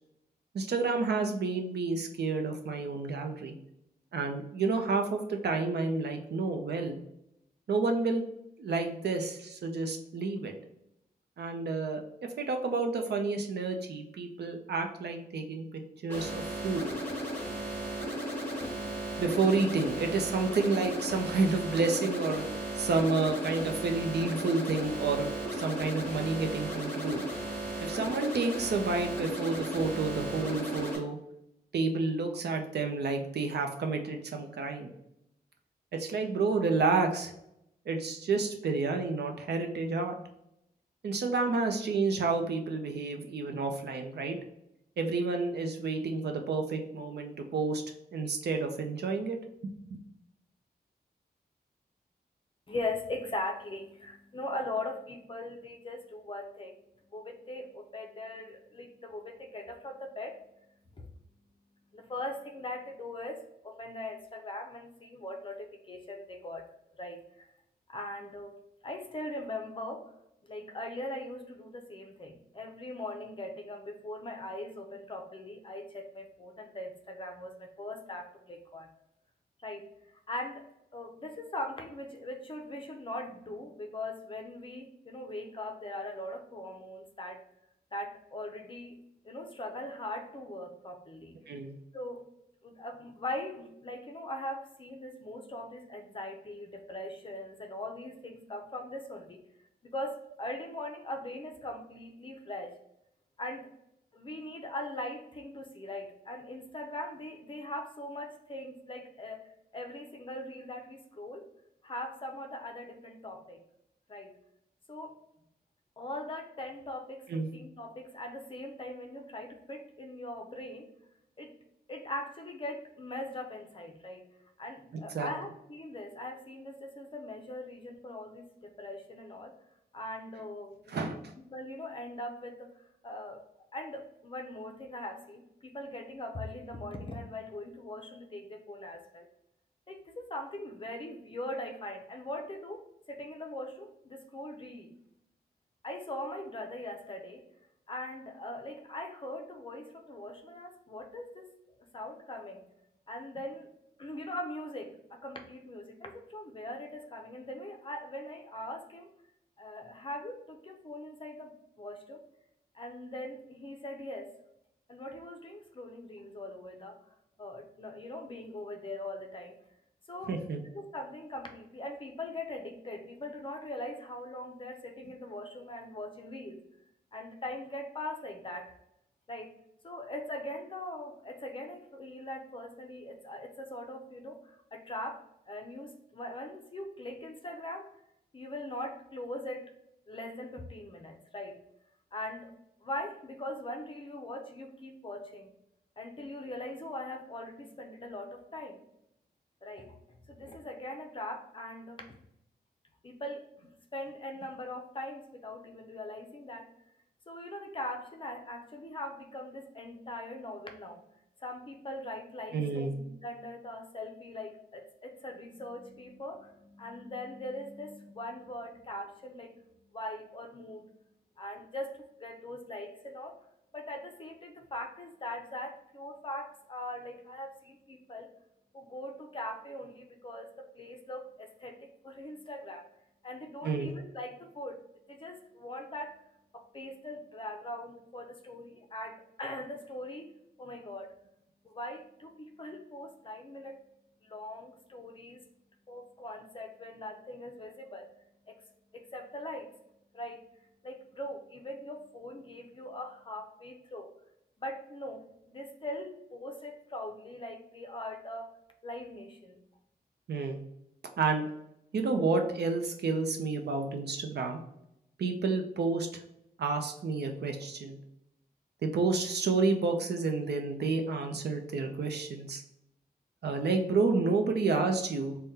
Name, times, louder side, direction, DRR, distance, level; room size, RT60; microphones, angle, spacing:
voice 1, 0.5-3.5 4.1-7.0 7.7-8.2 8.6-10.5 11.4-12.0 12.4-16.9 19.2-22.4 22.8-27.2 27.8-31.2 31.7-34.9 35.9-37.3 37.9-40.2 41.0-44.4 45.0-47.8 48.1-49.4 49.6-50.0 91.5-91.8 117.3-117.5 125.1-125.3 130.9-131.2 170.3-170.6 212.5-213.0 233.6-233.9 260.3-260.6 261.2-261.5 261.9-264.6 265.2-266.1 266.6-268.0 268.8-272.6 273.4-275.4, right 3 dB, 90° right, 4 dB, 0.5 m, -30 dB
sound 1, 16.1-31.0, right 1 dB, 10° left, 1.2 m, -35 dB
voice 2, 52.7-66.7 67.0-67.5 67.9-68.6 68.8-70.1 70.4-78.9 79.6-79.9 80.3-80.7 80.9-87.4 87.9-91.4 91.9-92.2 92.6-99.5 99.8-102.8 103.4-103.7 104.1-111.4 111.8-113.6 114.1-114.4 114.9-115.1 116.0-120.9 121.4-121.5 121.9-124.3 124.6-129.5 129.9-133.4 133.7-139.3 139.9-144.9 145.8-147.5 147.9-151.5 151.9-152.6 153.1-153.7 154.0-159.1 159.6-162.2 162.7-164.3 164.9-169.6 170.1-170.4 170.7-176.6 177.1-178.7 179.3-179.5 179.8-187.9 188.3-189.7 190.1-191.6 192.1-192.5 192.8-195.5 196.0-198.8 199.6-202.2 203.0-206.7 207.3-211.0 211.4-220.9 221.4-223.5 223.7-228.3 228.7-232.9 233.2-236.3 236.5-240.3 240.6-241.1 241.6-243.8 244.2-245.5 245.9-249.7 250.1-254.1 254.6-258.5 258.8-259.6, left 1 dB, 30° left, 3 dB, 0.5 m, -41 dB
3.6 x 2.2 x 4.0 m, 0.79 s
wide cardioid pair, 170°, 17 cm